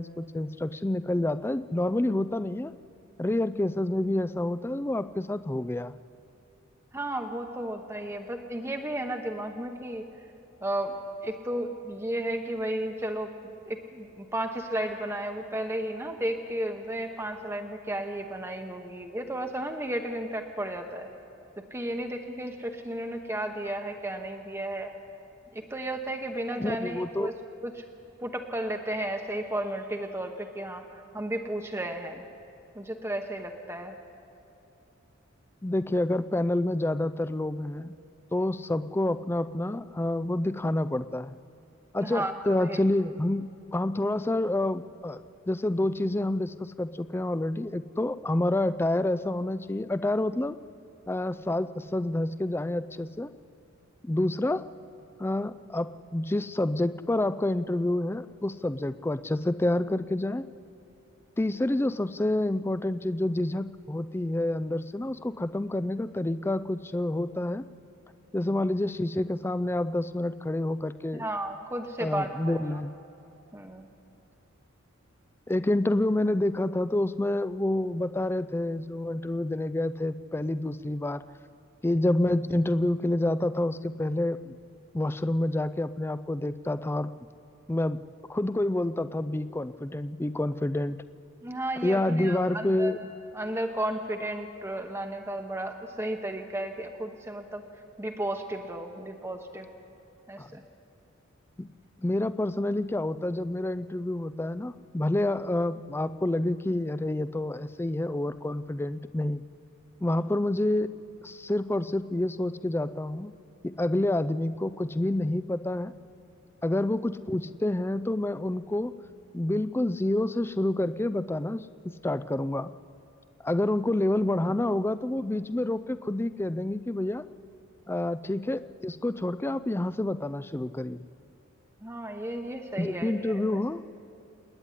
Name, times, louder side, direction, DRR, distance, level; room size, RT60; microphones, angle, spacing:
voice 1, 0.0-2.7 3.2-6.0 26.6-27.3 35.6-37.9 38.3-41.3 41.9-50.6 51.1-53.3 54.0-54.6 55.2-60.4 61.4-67.6 68.3-71.2 72.0-72.9 75.5-81.2 81.8-84.5 84.9-87.1 87.7-88.0 88.3-91.0 91.8-93.0 100.4-100.5 101.6-101.7 102.0-109.4 110.0-110.9 111.2-113.3 113.6-115.9 116.6-118.9 119.3-122.7 123.4-127.2 127.9-131.0 132.8-133.8, left 1 dB, 10° left, 14 dB, 0.3 m, -28 dB
voice 2, 6.9-10.0 10.6-21.1 21.6-24.9 25.5-27.3 27.6-27.8 28.2-32.2 32.7-33.9 42.0-42.8 71.1-72.8 73.5-73.8 91.4-93.0 93.3-97.6 98.0-99.7 100.3-100.6 131.8-133.6, right 1 dB, 10° right, 4 dB, 0.9 m, -33 dB
27.5 x 9.9 x 9.8 m, 2.9 s
head